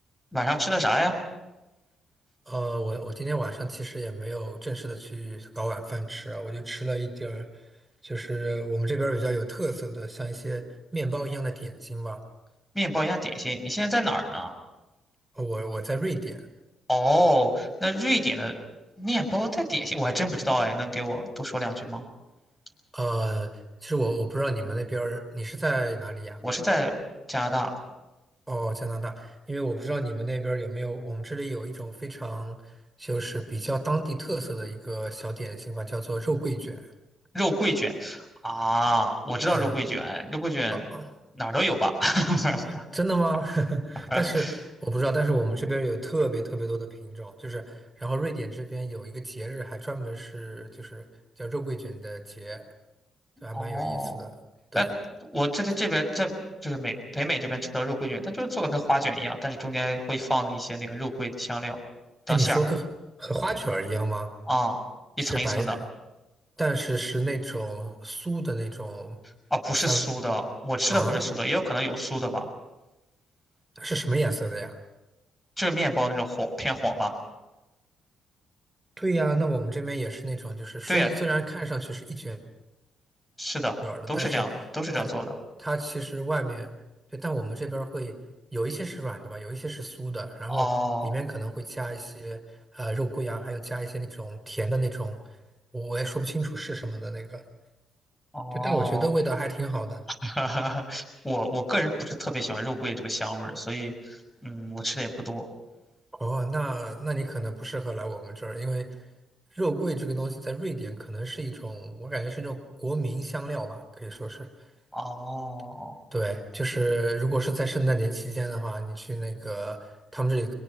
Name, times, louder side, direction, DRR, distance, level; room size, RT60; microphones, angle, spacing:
voice 1, 0.3-1.2 12.7-14.5 16.9-18.5 19.0-22.0 26.4-26.9 27.3-27.7 37.3-40.8 41.3-42.8 44.1-44.5 53.5-54.2 54.7-54.9 55.3-61.8 62.3-62.6 64.5-64.8 65.2-65.7 69.5-72.5 75.6-77.1 80.9-81.1 83.4-83.8 84.1-84.5 84.7-85.3 90.5-91.2 98.3-99.1 100.2-105.4 114.9-116.0, equal, 10° left, 6 dB, 6.5 m, -27 dB
voice 2, 2.5-7.7 8.0-12.2 15.3-16.5 22.9-26.4 28.5-36.9 39.4-39.7 40.7-41.1 42.9-51.0 51.4-52.7 53.4-54.3 54.7-54.9 62.3-62.8 63.2-64.3 65.2-65.9 66.6-69.2 69.8-70.1 70.9-71.2 73.7-74.8 79.0-82.4 83.8-84.4 84.9-85.1 85.6-86.7 87.1-88.1 88.5-90.7 91.0-95.4 95.7-97.4 98.5-100.0 106.2-109.0 109.5-114.7 116.1-120.5, right 2 dB, 15° right, 5 dB, 4.4 m, -30 dB
24.5 x 22.0 x 6.1 m, 1.0 s
supercardioid pair, 60°, 0 cm